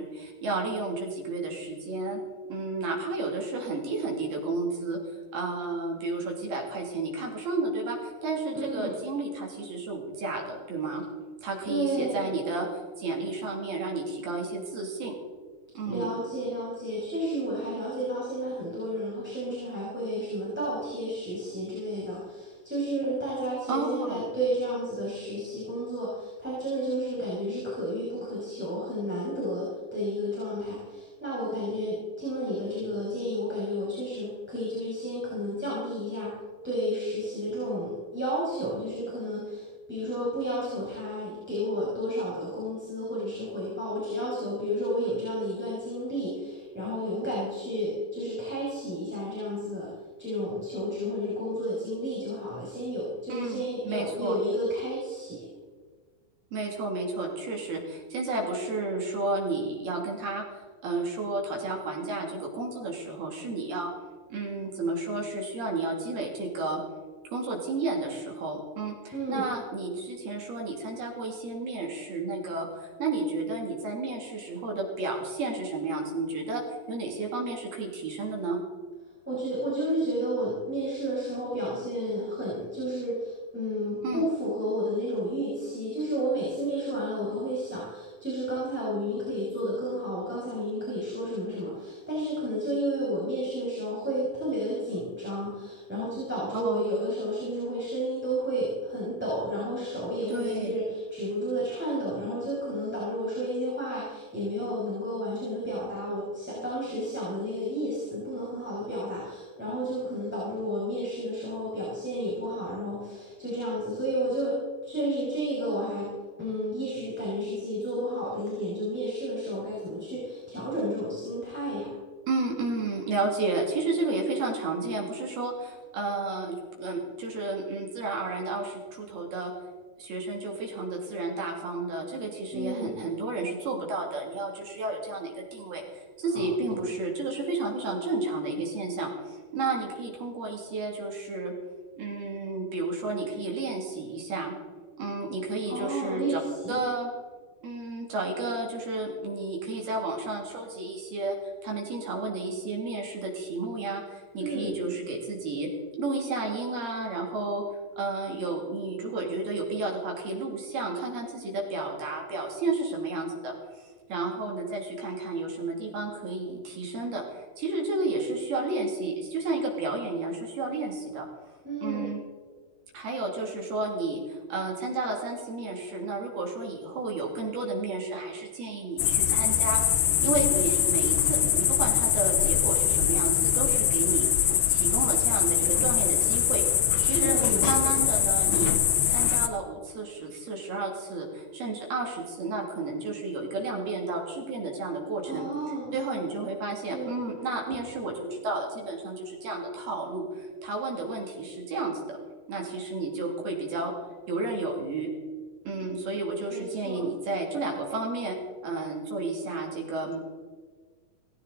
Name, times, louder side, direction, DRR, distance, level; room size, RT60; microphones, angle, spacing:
voice 1, 0.0-2.2 2.5-5.0 5.3-11.0 11.4-12.7 13.0-15.1 15.7-16.1 23.7-24.2 53.3-54.4 56.5-60.4 60.8-63.9 64.3-66.8 67.3-76.6 76.9-78.6 84.0-84.2 96.5-96.8 100.3-100.7 122.3-129.5 130.0-141.5 142.0-144.5 145.0-146.4 146.7-147.1 147.6-151.4 151.6-155.7 156.0-157.6 158.0-171.3 171.8-172.2 172.9-179.8 180.2-186.6 187.0-187.4 187.6-188.7 189.1-195.5 195.9-202.2 202.5-203.9 204.3-205.1 205.6-208.4 208.6-210.2, right 3 dB, 85° right, 0 dB, 4.7 m, -32 dB
voice 2, 8.5-8.9 11.6-12.3 15.9-36.4 36.6-49.9 50.2-55.4 69.1-69.5 79.3-121.9 132.5-133.0 136.3-136.9 145.7-146.8 154.4-154.7 171.6-172.1 186.9-188.0 195.3-195.9 196.9-197.2 206.5-207.1, equal, 5° right, -8 dB, 5.4 m, -32 dB
sound 1, 179.0-189.5, left 11 dB, 80° left, 2.8 m, -23 dB
18.5 x 16.5 x 4.0 m, 1.5 s
omnidirectional pair, 4.3 m